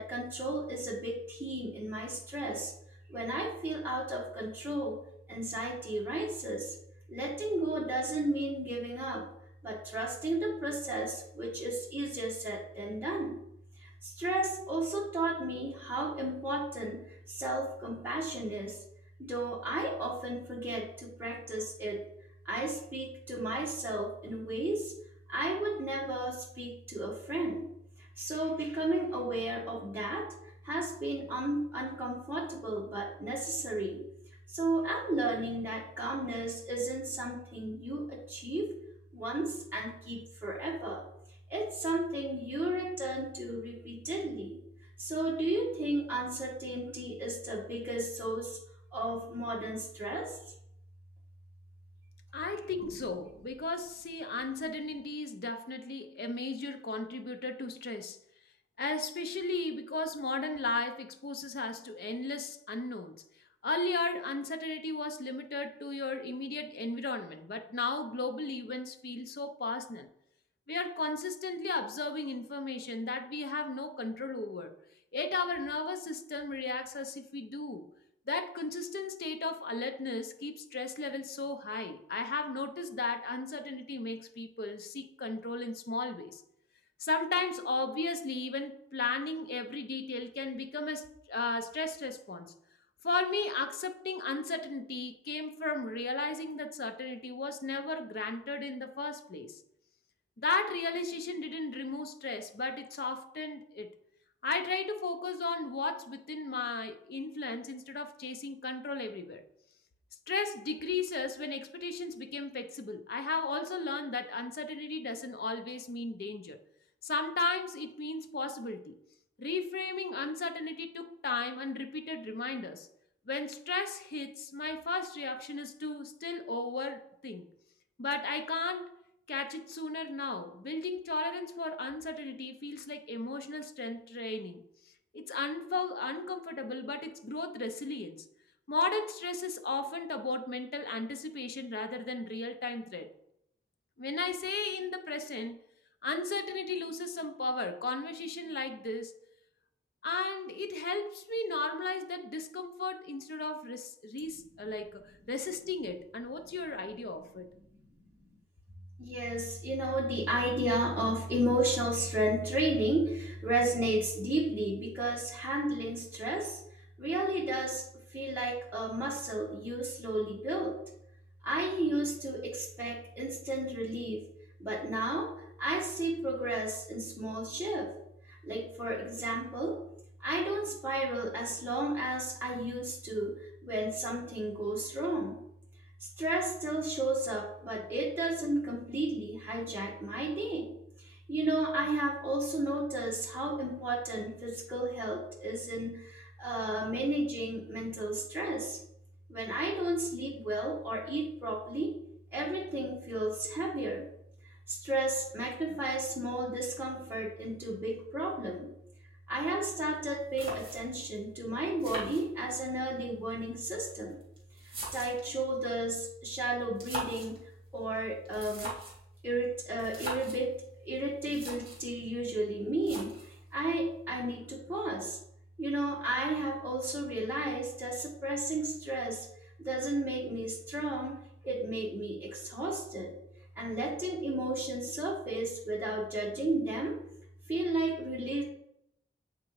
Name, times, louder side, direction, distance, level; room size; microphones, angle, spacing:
voice 1, 0.0-2.7 3.1-5.0 5.3-6.7 7.1-9.3 9.6-13.4 13.8-18.8 19.2-22.0 22.4-24.9 25.3-27.7 28.2-30.3 30.6-34.0 34.5-38.7 39.1-41.0 41.5-44.6 45.0-48.6 48.9-50.3 159.0-166.6 167.0-167.8 168.1-170.8 171.4-174.2 174.6-175.3 175.6-177.9 178.3-179.8 180.2-183.3 183.6-185.4 186.0-190.7 191.0-198.8 199.3-201.9 202.3-204.0 204.7-208.7 209.3-214.2 214.9-217.4 217.7-218.7 219.2-220.5 220.8-223.2 223.5-225.2 225.6-229.3 229.6-231.2 231.4-233.1 233.6-237.0 237.5-238.4, right 1 dB, 10° right, 1.3 m, -33 dB
voice 2, 52.3-58.2 58.8-63.2 63.6-70.1 70.7-74.7 75.1-77.9 78.3-86.4 87.0-92.5 93.0-99.6 100.4-103.9 104.4-109.4 110.3-116.6 117.0-119.0 119.4-122.9 123.3-127.5 128.0-128.9 129.3-134.6 135.1-138.3 138.7-143.1 144.0-145.6 146.0-149.1 150.0-157.5, left 3 dB, 60° left, 0.5 m, -35 dB
sound 1, 210.0-210.1 210.4-211.0 211.8-212.8 213.7-215.4 216.6-217.4 218.2-219.0 219.8-220.4 221.0-221.1 221.2-221.9 222.8-223.4, right 1 dB, 30° right, 2.0 m, -41 dB
8.5 x 3.7 x 3.1 m
head